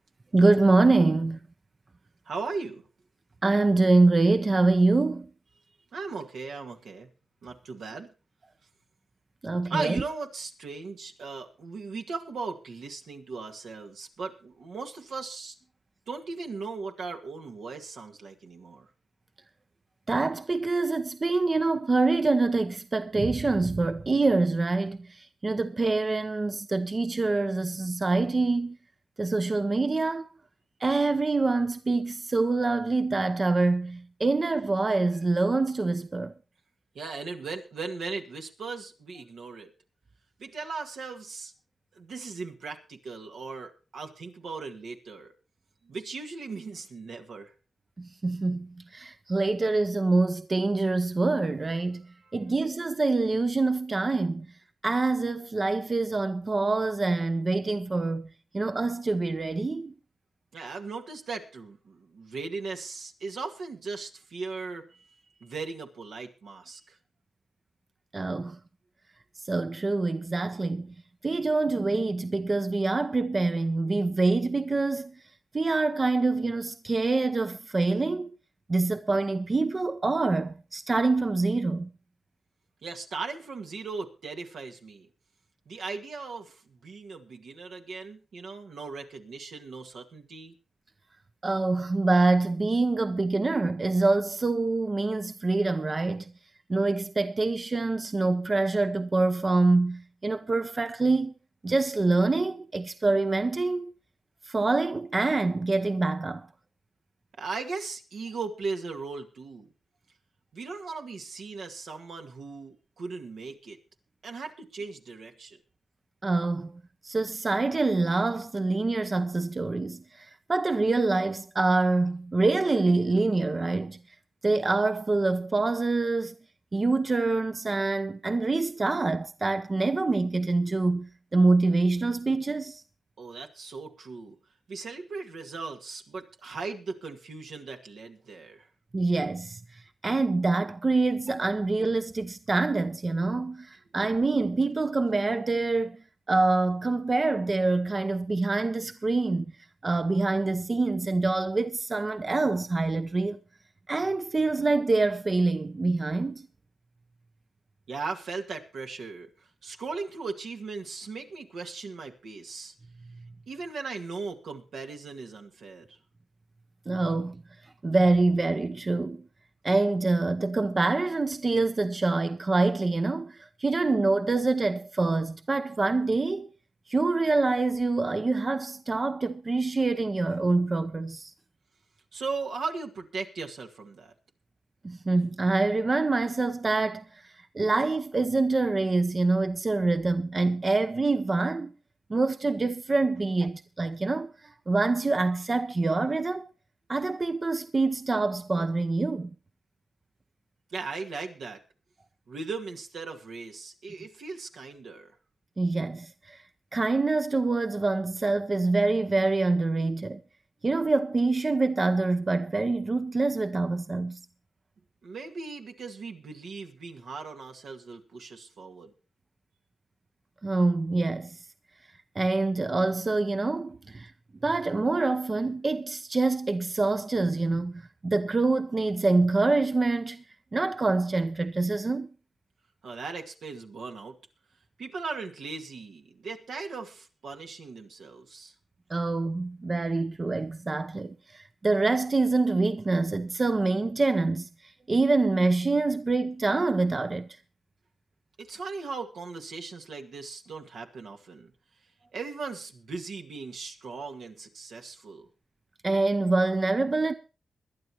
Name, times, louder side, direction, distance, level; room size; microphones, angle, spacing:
voice 1, 0.3-1.5 3.4-5.3 9.4-10.0 20.1-28.8 29.2-30.3 30.8-36.3 48.0-52.1 52.3-54.5 54.8-59.9 68.1-68.6 69.4-70.9 71.2-75.1 75.5-78.3 78.7-81.9 91.4-96.3 96.7-101.3 101.6-103.9 104.4-106.5 116.2-116.7 117.0-124.0 124.4-126.3 126.7-132.8 138.9-146.0 146.3-149.5 149.8-153.4 153.9-156.5 166.9-167.4 167.8-169.2 169.6-176.5 176.9-181.3 184.8-187.2 187.5-191.7 192.1-196.5 196.9-199.3 205.6-206.4 206.7-210.2 210.6-214.2 220.4-221.4 222.2-224.1 224.4-230.2 230.5-232.1 238.9-247.3 255.8-257.1, right 3 dB, 35° right, 0.7 m, -25 dB
voice 2, 2.3-2.9 5.9-7.1 7.4-8.1 9.7-15.6 16.1-18.9 36.9-39.7 40.4-41.5 41.9-45.3 45.8-47.5 52.2-52.4 60.5-65.1 65.4-67.0 82.8-85.1 85.7-90.5 107.4-109.7 110.5-113.8 114.2-115.6 133.2-134.4 134.7-138.7 157.9-162.7 163.5-166.0 182.1-184.1 200.7-201.6 202.3-205.2 215.0-218.9 232.8-234.2 234.8-238.5 248.4-251.5 252.1-255.3, right 4 dB, 80° right, 2.0 m, -38 dB
21.0 x 11.5 x 3.0 m
cardioid pair, 65°, 0 cm